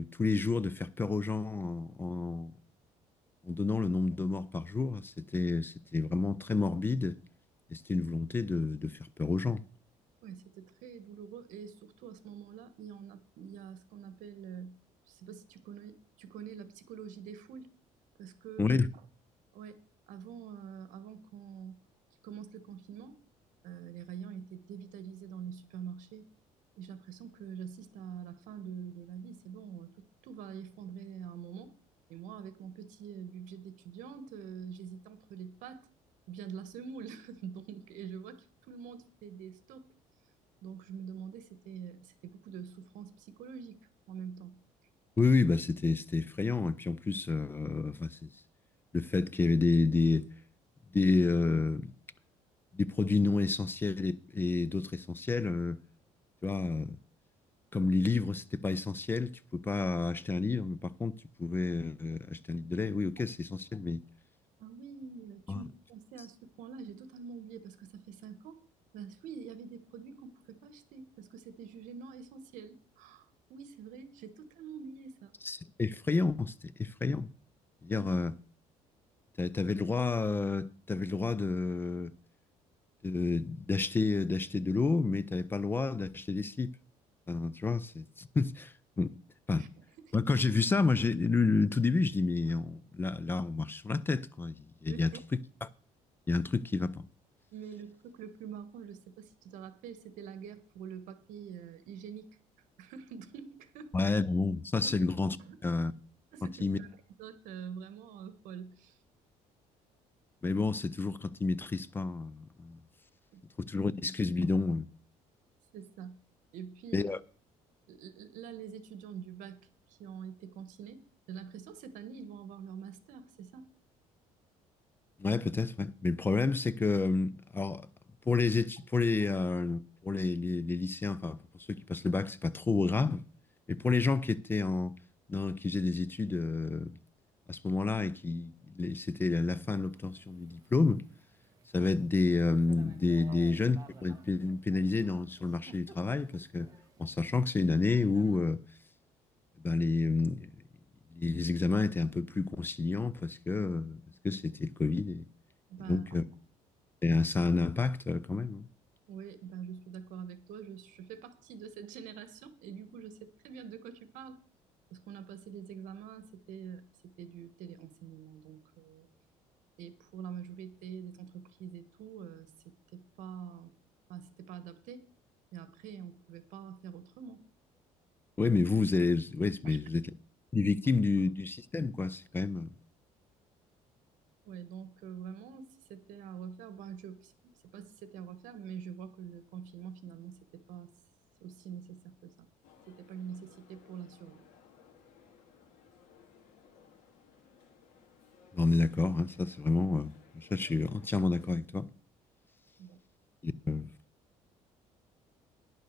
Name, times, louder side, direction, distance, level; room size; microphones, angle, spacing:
voice 1, 0.0-2.5 3.4-7.2 7.7-9.6 18.6-18.9 45.2-48.4 48.9-50.3 50.9-51.9 52.7-55.8 56.4-57.0 57.7-64.0 65.5-65.6 75.4-77.3 77.8-78.3 79.4-82.1 83.0-86.7 87.3-89.1 89.5-89.7 90.1-95.2 95.6-95.7 96.3-97.1 103.9-105.4 105.6-105.9 106.6-106.8 110.4-112.8 113.6-114.9 116.9-117.2 125.2-127.9 128.3-133.2 133.7-134.9 135.3-137.0 137.5-141.0 141.7-146.7 147.0-148.6 149.6-150.5 151.1-155.3 155.9-156.2 157.0-158.7 178.4-180.1 180.5-182.8 198.5-201.9 203.4-203.9, left 3 dB, 15° left, 0.4 m, -30 dB
voice 2, 10.2-14.7 15.1-17.7 18.2-18.8 19.5-21.7 22.2-23.2 23.6-26.3 26.8-29.9 30.2-31.7 32.1-35.9 36.3-39.9 40.6-43.8 44.1-44.6 64.6-68.6 68.9-75.3 77.9-78.1 89.6-89.7 90.1-90.2 94.9-95.2 97.5-102.3 102.8-104.0 104.8-104.9 105.4-105.6 106.3-106.9 107.2-109.0 113.3-113.4 115.7-116.1 116.5-117.1 117.9-119.6 119.9-123.7 129.2-129.4 143.3-143.4 155.7-156.2 159.1-164.4 164.9-169.1 169.8-173.7 174.1-175.1 175.5-177.4 179.6-179.8 184.4-190.9 191.4-192.5 192.9-194.4 202.8-203.0, right 7 dB, 80° right, 1.3 m, -46 dB
Thunder / Rain, 139.5-148.4, right 4 dB, 25° right, 1.4 m, -57 dB
sound 1, 192.6-201.6, left 7 dB, 75° left, 2.2 m, -61 dB
10.5 x 6.5 x 6.5 m
cardioid pair, 150°, 13 cm